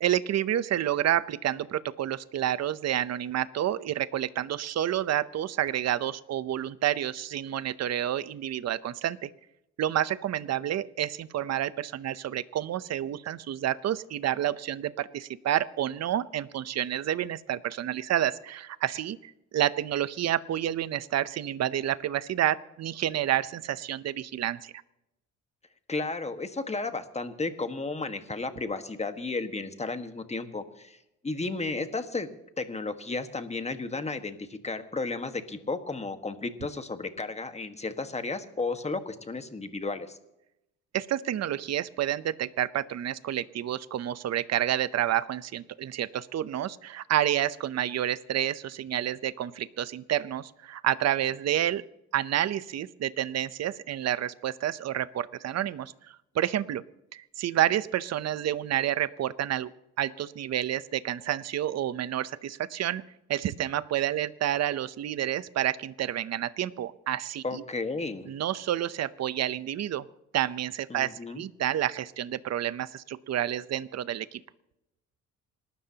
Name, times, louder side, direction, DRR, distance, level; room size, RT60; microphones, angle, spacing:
voice 1, 0.0-9.3 9.8-24.7 40.9-51.8 52.1-56.8 57.1-59.7 60.0-63.0 63.3-67.6 68.3-70.1 70.3-74.4, right 11 dB, 60° right, 16 dB, 0.8 m, -29 dB
voice 2, 25.9-31.0 31.2-32.3 32.6-40.2 67.4-68.3 70.9-71.4, left 3 dB, 20° left, 8 dB, 1.5 m, -33 dB
27.0 x 12.5 x 2.9 m, 0.87 s
cardioid pair, 90°, 30 cm